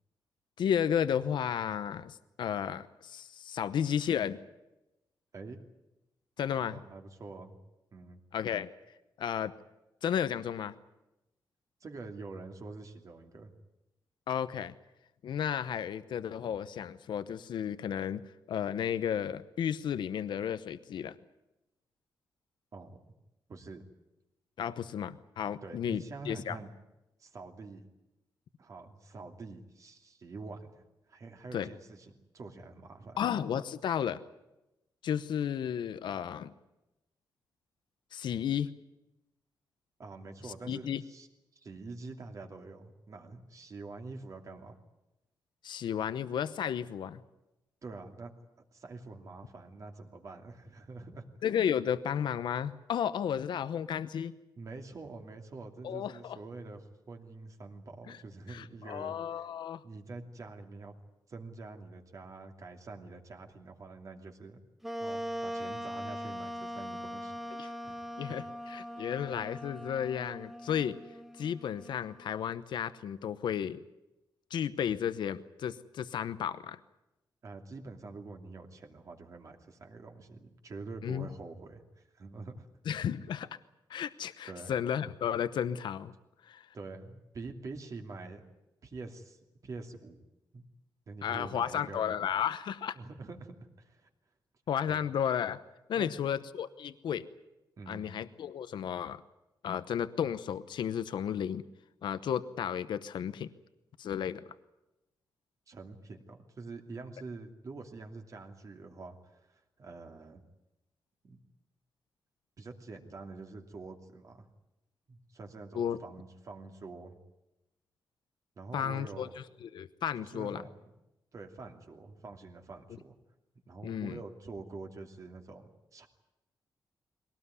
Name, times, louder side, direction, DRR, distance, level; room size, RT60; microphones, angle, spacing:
voice 1, 0.6-4.4 6.4-6.8 8.3-8.7 9.2-9.5 10.0-10.7 14.3-14.7 15.2-18.2 18.5-21.1 24.6-26.6 31.5-31.7 33.2-34.2 35.0-36.5 38.1-38.7 40.7-41.0 45.6-47.2 51.4-54.3 55.8-56.4 58.1-58.2 58.5-59.8 67.6-67.7 68.2-68.4 68.7-71.0 71.4-73.8 74.5-76.8 81.0-81.3 82.9-83.5 83.9-86.1 86.4-86.7 91.2-93.0 94.7-95.6 95.9-97.2 97.9-99.2 99.6-101.6 102.0-103.5 104.0-104.4 115.7-116.0 118.7-119.3 119.6-120.6 123.8-124.2, left 9 dB, 75° left, 13 dB, 0.9 m, -33 dB
voice 2, 6.7-7.6 7.9-8.2 11.8-13.5 22.7-23.0 23.5-23.8 25.6-26.7 27.2-27.9 28.6-30.8 31.1-33.2 40.0-41.3 41.5-44.8 47.8-48.3 48.7-51.3 54.6-59.1 59.8-60.9 61.3-64.6 65.0-67.3 67.6-68.2 68.9-69.1 77.4-82.7 84.5-84.7 86.7-88.5 88.8-90.2 90.5-90.6 91.1-92.2 93.0-94.1 94.9-95.0 95.9-96.3 97.8-98.2 105.7-110.4 111.3-111.4 112.6-114.5 115.1-117.2 118.6-119.3 120.2-120.9 121.3-123.2 123.7-126.1, right 3 dB, 45° right, 4 dB, 2.7 m, -46 dB
Wind instrument woodwind instrument, 64.8-72.3, equal, ahead, 0.8 m, -41 dB
22.0 x 18.5 x 9.7 m, 0.94 s
wide cardioid pair, 140°, 8 cm